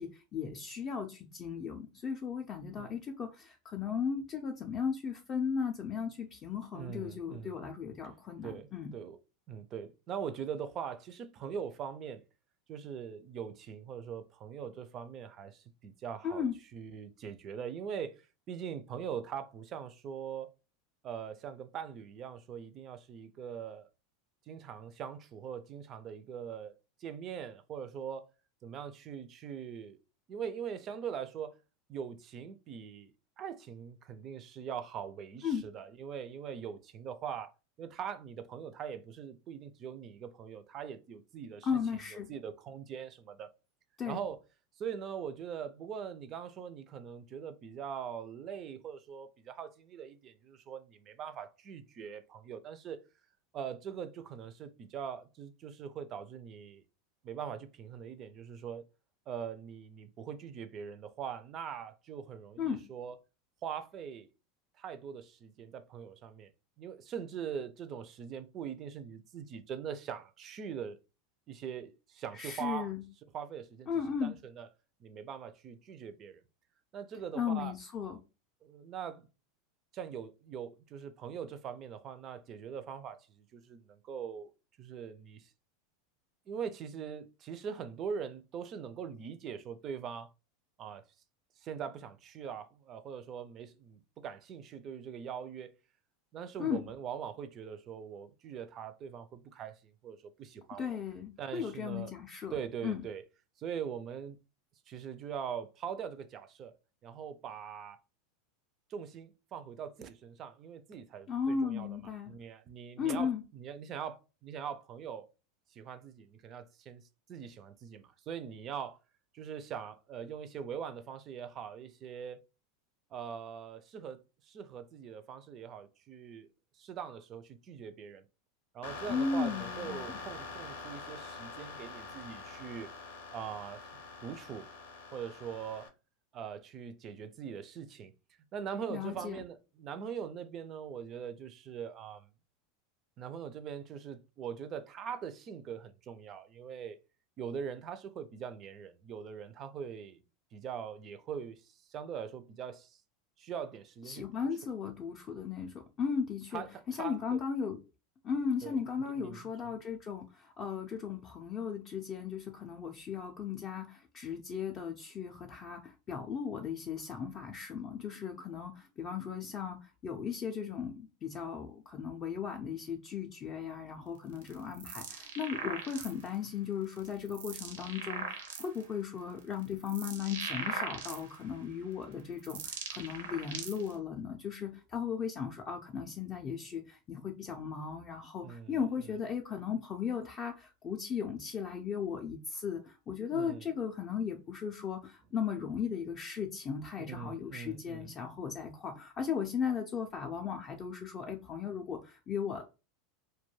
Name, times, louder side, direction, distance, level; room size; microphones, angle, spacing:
voice 1, 0.0-9.0 16.2-16.5 35.4-35.6 41.6-42.3 44.0-44.2 62.6-62.8 72.3-73.0 73.9-74.4 77.3-78.2 96.6-96.8 100.8-102.5 102.8-103.0 111.3-112.3 113.0-113.4 129.1-130.2 138.9-139.4 154.1-157.8 158.2-202.6, left 7 dB, 30° left, 0.4 m, -36 dB
voice 2, 6.7-7.7 8.4-9.2 9.5-12.2 12.7-16.5 16.7-18.1 18.5-20.5 21.0-23.9 24.5-26.7 27.0-28.3 28.6-30.0 30.3-31.6 31.9-37.5 37.8-41.7 42.3-43.5 44.1-44.4 44.8-53.0 53.5-56.8 57.2-58.8 59.3-63.2 63.6-64.3 64.8-66.5 66.8-71.0 71.5-72.9 73.3-73.9 74.2-74.7 75.0-76.4 76.9-77.7 78.6-79.3 79.9-84.5 84.8-85.5 86.5-90.3 90.8-91.0 91.6-95.7 96.3-101.0 101.4-102.1 102.5-103.2 103.6-104.4 104.9-106.7 107.0-108.0 108.9-111.9 112.3-115.3 115.7-119.0 119.3-122.4 123.1-124.2 124.4-126.5 126.8-128.3 128.7-132.9 133.3-133.8 134.2-134.7 135.1-135.9 136.3-138.1 138.5-142.3 143.2-147.0 147.4-150.2 150.5-153.0 153.4-154.2 156.5-157.4 158.6-158.8 159.1-159.8 188.4-188.8 193.3-193.7 197.1-198.1, right 7 dB, 40° right, 0.3 m, -42 dB
sound 1, 128.8-135.9, left 4 dB, 90° left, 0.6 m, -45 dB
sound 2, 174.3-176.3 176.9-178.8 179.4-181.5 182.1-183.9, right 5 dB, 85° right, 0.6 m, -40 dB
2.2 x 2.2 x 3.0 m
supercardioid pair, 120°, 0 cm